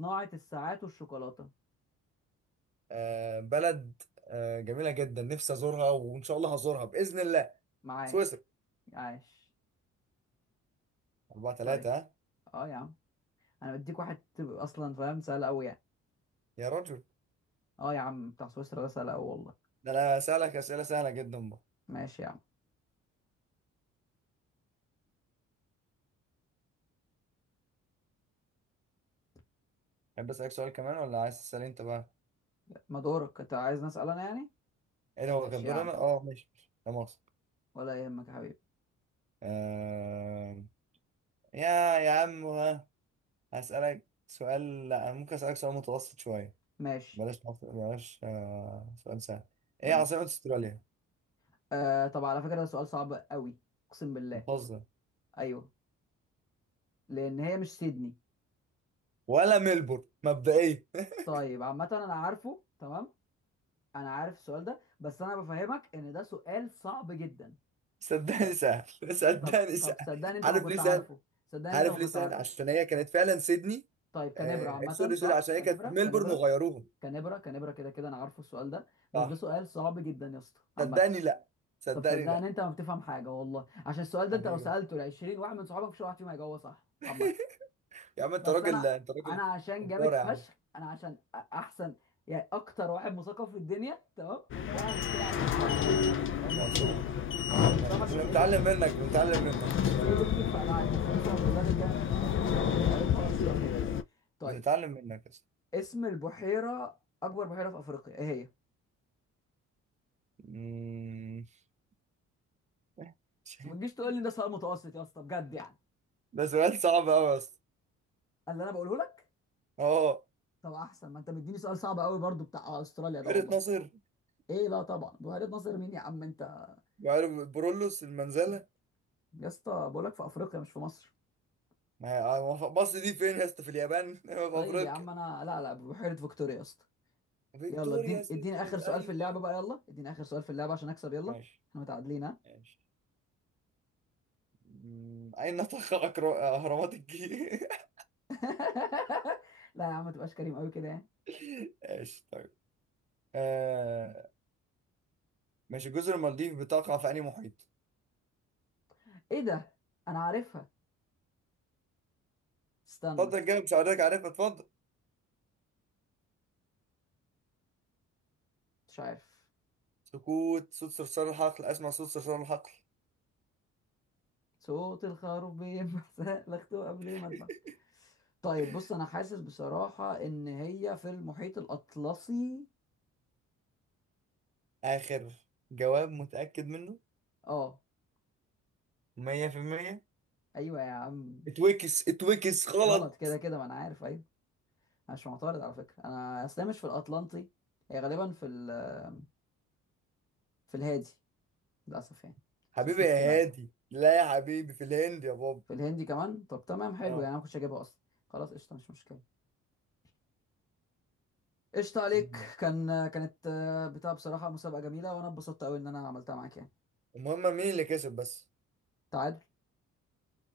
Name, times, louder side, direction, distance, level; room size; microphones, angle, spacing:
voice 1, 0.0-1.5 7.9-8.2 8.9-9.2 11.6-11.8 12.5-12.9 13.6-15.7 17.8-19.5 21.9-22.4 32.9-34.5 35.4-35.9 37.7-38.5 46.8-47.2 49.8-50.0 51.7-53.5 53.9-54.5 55.4-55.7 57.1-58.1 61.3-63.1 63.9-67.5 68.4-68.5 69.4-69.5 69.8-71.0 71.5-72.3 74.1-76.4 77.0-78.8 79.1-80.5 80.8-81.0 81.9-86.8 87.0-87.3 88.4-88.9 89.2-90.4 90.7-91.9 92.3-94.4 94.7-95.9 96.4-97.1 97.5-98.5 99.8-103.9 104.4-104.6 105.7-107.0 107.2-108.5 113.6-115.7 118.5-119.2 120.6-123.5 124.5-126.7 129.3-131.1 134.5-136.7 137.7-141.4 141.7-142.4 148.3-151.0 159.1-159.7 160.1-160.7 162.9-163.3 168.9-169.2 174.7-177.5 178.0-178.1 178.4-182.7 187.5-187.8 190.5-191.5 192.8-194.2 195.1-197.5 197.9-199.2 200.7-201.1 201.9-202.3 203.2-203.4 205.7-207.9 208.3-209.2 211.7-216.7 219.1-219.4, left 4 dB, 10° left, 0.9 m, -37 dB
voice 2, 2.9-3.9 4.3-7.5 8.1-8.3 11.3-12.0 16.6-17.0 19.8-21.6 30.2-32.0 35.2-36.4 36.9-37.1 39.4-40.7 41.5-42.8 43.5-44.0 44.3-46.5 47.2-49.4 49.8-50.8 54.5-54.8 59.3-61.3 68.0-70.1 70.4-71.0 71.7-73.8 74.4-76.8 79.1-79.3 80.8-81.4 81.9-82.4 87.0-87.5 87.9-89.0 89.3-89.4 90.0-90.3 96.5-97.0 97.8-99.7 104.5-105.2 110.5-111.5 113.0-113.1 113.5-113.8 116.3-117.5 119.8-120.2 123.2-123.9 127.0-128.6 132.0-134.9 137.5-139.3 141.3-141.4 144.7-147.9 151.3-152.5 153.3-154.3 155.7-157.5 163.2-164.6 170.1-172.7 177.3-177.7 178.6-178.7 184.8-185.3 185.7-187.0 189.2-190.0 191.5-193.1 202.7-205.6 207.0-207.2 217.1-218.4, right 6 dB, 25° right, 0.4 m, -31 dB
sound 1, 94.5-104.0, left 8 dB, 45° left, 0.4 m, -30 dB
4.3 x 2.3 x 2.4 m
cardioid pair, 90°, 30 cm